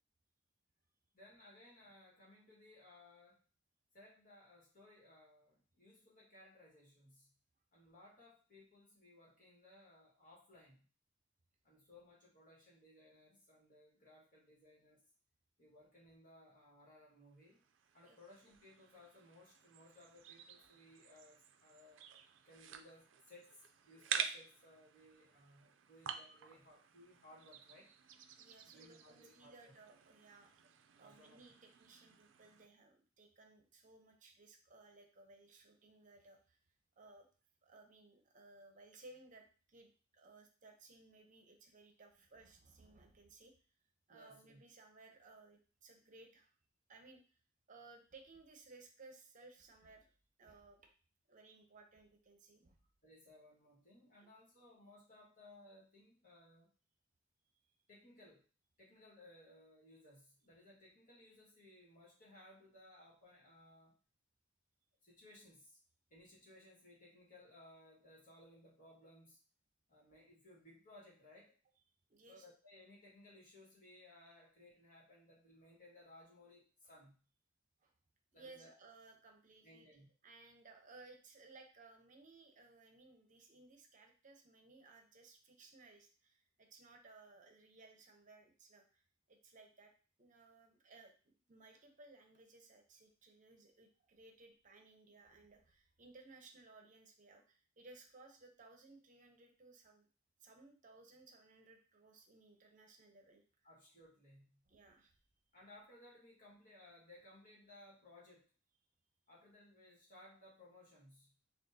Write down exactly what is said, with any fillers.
Then again uh, coming to the uh, select the uh, story uh, useful the characterizations, and lot of peoples we working the uh, offline, and so much of production designers and uh, graphical designers we working in the uh, R R R movie, and production people also most most of the people we uh, uh, can do the sets use the sets uh, we uh, doing the very hard, very hard work, right? Yes, I Very do hard, very see hard that. work. Uh, yeah, uh, Also, many technician people they have taken so much risk, uh, like uh, while shooting that. Uh, uh, I mean, uh, while saving that kid, uh, that scene maybe it's very tough first scene I can say. Uh, yes, yes. maybe somewhere uh, it's a great. I mean, uh, taking this risk as self somewhere uh, very important we can see. There is uh, one more thing, and also most of the thing uh, technical technical uh, users. That is a technical users we must have to the upon uh, situations. Any situations we technical uh, the solving the problems. Uh, may, if you big project, right? So Yes, that's why any technical issues we uh, create and happen that will maintain the Rajmouli sun. That is yes, a uh, completely. maintained. And uh, it's like uh, many, uh, I mean, this in these characters, many are just fictionalized. It's not uh, real somewhere. It's like it's like that. Uh, uh, multiple languages as it released, it created pan India and uh, international audience we have. It has crossed a thousand three hundred to some some thousand seven hundred crores in international level. Absolutely. Yeah. And after that we complete uh, they complete the project. After that we start the promotions.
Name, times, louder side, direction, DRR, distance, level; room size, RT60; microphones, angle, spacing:
voice 1, 1.1-3.4 3.9-7.3 7.7-10.9 11.6-15.0 15.6-17.6 17.9-22.0 22.4-27.9 28.6-29.7 31.0-31.4 44.1-44.6 53.0-56.7 57.9-58.4 58.8-64.0 65.0-65.8 66.1-69.4 69.9-71.5 72.3-77.2 78.3-78.7 79.6-80.1 103.6-104.6 105.5-108.5 109.3-111.3, left 1 dB, 45° left, -5 dB, 1.5 m, -62 dB
sound 1, 17.5-32.7, right 8 dB, 75° right, 0.4 m, -49 dB
voice 2, 28.4-30.6 31.0-36.6 37.0-37.3 37.6-43.5 44.1-46.5 46.9-47.4 47.7-50.1 50.4-50.8 51.3-52.8 54.2-54.3 72.1-72.4 77.8-77.9 78.3-79.9 80.2-89.0 89.3-89.9 90.2-100.1 100.4-103.4 104.7-105.1, right 3 dB, 45° right, 3 dB, 0.7 m, -61 dB
6.3 x 2.4 x 2.7 m, 0.38 s
head